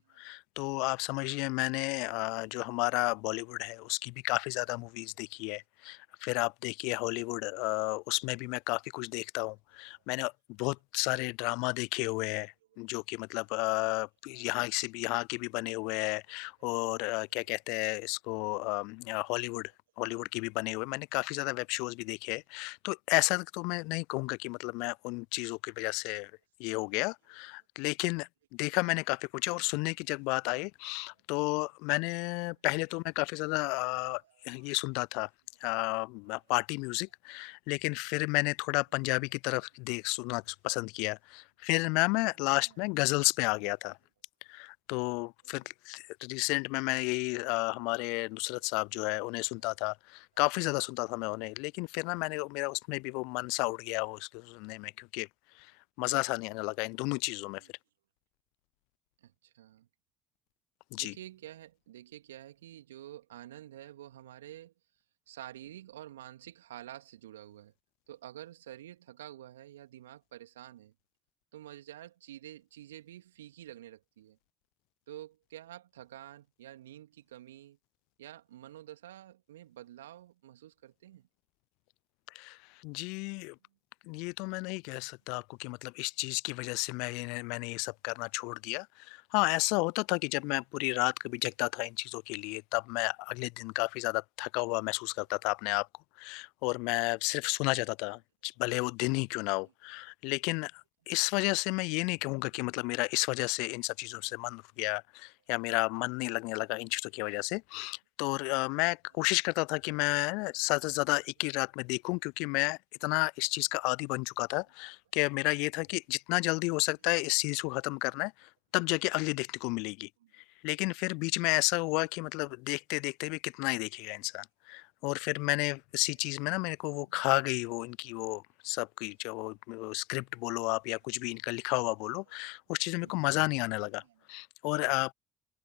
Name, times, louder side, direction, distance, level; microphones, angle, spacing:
voice 1, 0.2-19.7 20.0-26.3 26.6-35.3 35.6-44.0 44.5-55.3 55.6-55.7 56.0-57.6 60.9-61.1 82.3-83.6 84.1-95.9 96.2-134.0 134.3-135.1, left 30 dB, 70° left, 0.4 m, -32 dB
voice 2, 1.9-2.5 3.6-3.7 7.6-7.9 8.2-8.5 14.3-14.5 16.6-16.7 17.3-17.5 18.4-18.5 19.0-19.1 21.3-21.4 24.2-24.3 27.3-27.4 31.9-32.2 32.7-33.1 34.1-34.7 36.5-36.6 37.3-37.4 42.3-42.8 45.4-45.7 47.3-47.9 48.5-48.7 49.6-49.7 57.6-57.7 59.2-59.9 60.9-64.7 65.3-67.7 68.1-70.9 71.5-74.4 75.1-77.8 78.2-81.3 99.6-99.7 102.2-102.8 106.6-106.8 110.6-111.0 113.0-113.1 115.8-115.9 117.1-117.2 120.2-120.3 126.1-126.2 128.7-128.9 129.9-130.0 133.0-133.5 134.0-134.2, right 13 dB, 80° right, 3.1 m, -50 dB
figure-of-eight pair, 50°, 0 cm